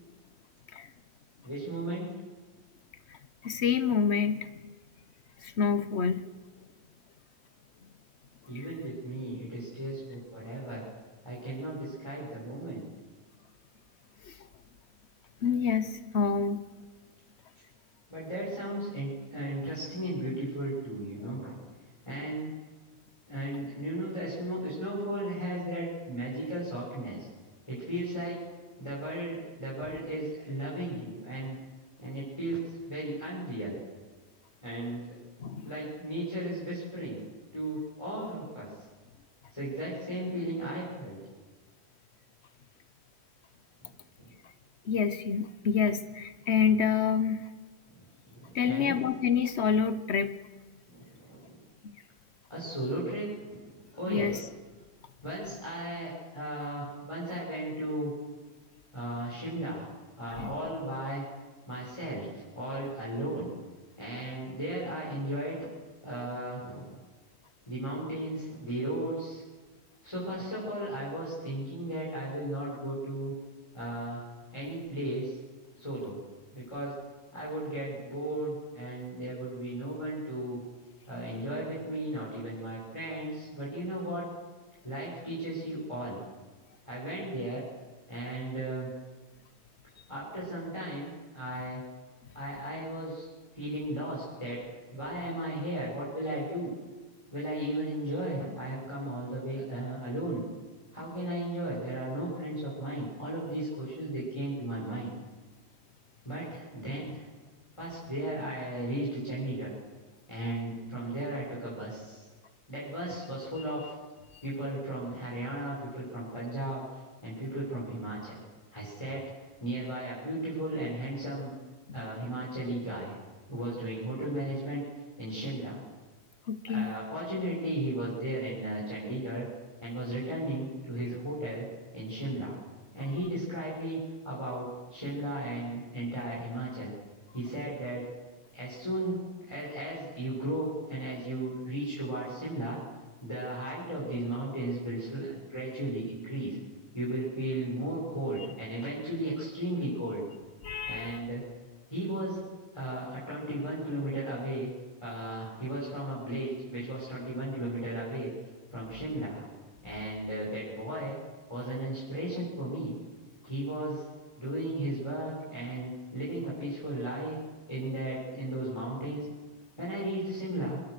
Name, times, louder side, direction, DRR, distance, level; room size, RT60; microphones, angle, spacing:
voice 1, 1.4-2.1 8.5-10.8 11.2-12.8 18.1-21.6 22.0-22.5 23.3-27.3 27.7-28.4 28.8-31.6 32.0-33.8 34.6-35.1 35.6-37.2 37.5-38.8 39.5-41.2 44.2-44.3 48.3-49.0 50.9-51.6 52.5-54.4 55.2-58.1 58.9-61.2 61.7-63.5 64.0-65.6 66.0-67.0 67.7-69.4 70.0-73.3 73.7-74.2 74.5-75.4 75.8-76.2 76.5-77.0 77.3-80.6 81.1-84.3 84.8-86.2 86.9-87.6 88.1-88.9 90.1-91.8 92.3-93.3 93.5-94.6 94.9-96.7 97.3-100.4 100.9-105.1 106.2-107.3 107.8-109.7 110.3-112.2 112.7-113.9 114.4-116.8 117.2-118.4 118.7-119.2 119.6-121.5 121.9-123.1 123.5-124.8 125.2-125.8 126.7-129.4 129.8-131.7 131.9-132.6 132.9-134.0 134.2-136.9 137.3-138.0 138.5-139.2 139.5-142.8 143.2-146.6 146.9-150.2 150.9-151.4 151.9-152.4 152.7-154.7 155.0-158.3 158.7-159.4 159.8-161.2 161.5-162.9 163.4-164.0 164.4-167.4 167.7-169.2 169.8-170.8, right 1 dB, 30° left, -8 dB, 6.8 m, -35 dB
voice 2, 3.4-4.5 5.4-6.2 15.4-16.6 35.4-35.7 44.9-47.4 48.5-50.3 54.1-54.4 60.4-60.5 126.5-126.9 150.6-151.2, left 6 dB, 90° left, 12 dB, 1.3 m, -27 dB
25.0 x 20.5 x 6.8 m, 1.3 s
omnidirectional pair, 1.1 m